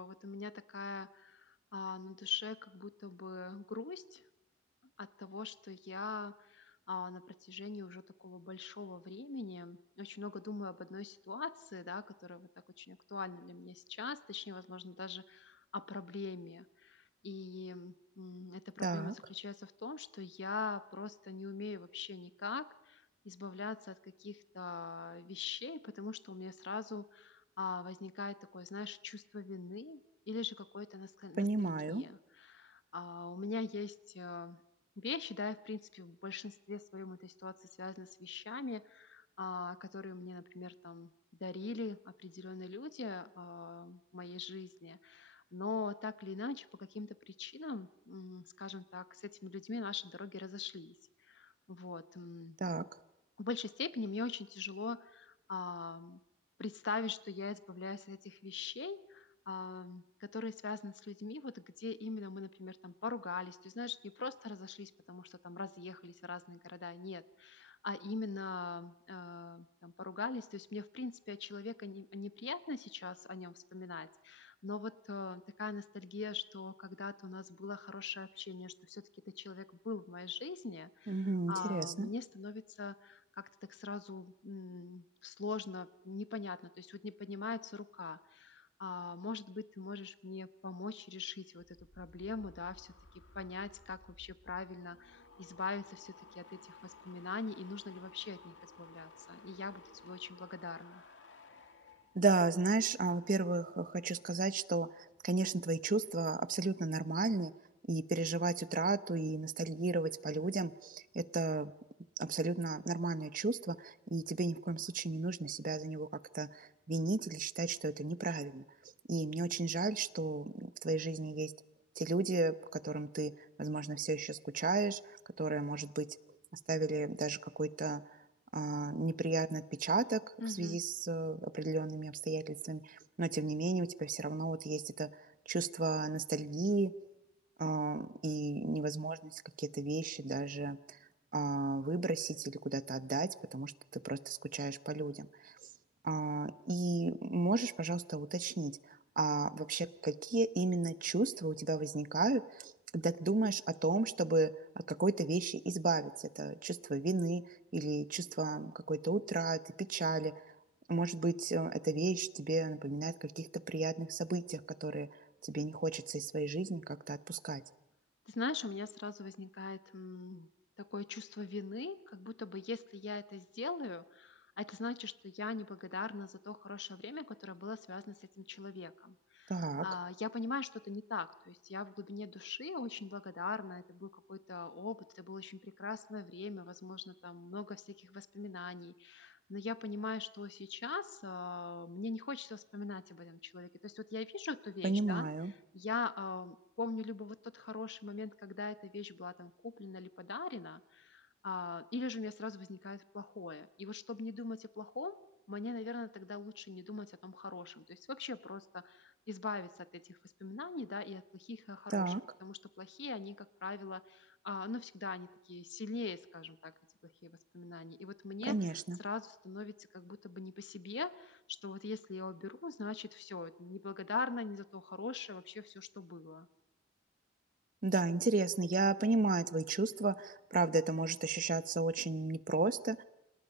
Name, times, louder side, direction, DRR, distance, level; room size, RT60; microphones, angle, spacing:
voice 1, 0.0-4.2 5.0-12.5 12.8-30.0 30.3-34.6 35.0-41.1 41.4-50.9 51.3-52.6 53.4-56.2 56.6-92.9 93.3-101.0 130.4-130.8 168.3-170.5 170.8-195.3 195.7-205.2 205.5-212.1 212.4-216.7 217.0-218.6 219.0-226.5, left 4 dB, 70° left, 15 dB, 0.9 m, -42 dB
voice 2, 18.8-19.1 31.4-32.0 52.6-52.8 81.1-82.1 102.1-107.5 107.9-111.7 112.2-116.1 116.3-118.6 119.1-121.5 122.0-123.3 123.6-126.1 126.7-128.0 128.5-130.2 130.5-135.1 135.5-136.9 137.6-140.8 141.3-145.6 146.0-154.5 154.9-157.4 157.7-160.4 160.9-165.1 165.4-167.6 179.5-179.9 194.8-195.5 211.9-212.2 218.4-219.0 227.8-233.0, right 3 dB, 45° right, 15 dB, 0.8 m, -34 dB
sound 1, 91.6-104.2 104.5-105.0, left 4 dB, 85° left, 2.2 m, -58 dB
29.5 x 26.5 x 5.5 m, 0.91 s
head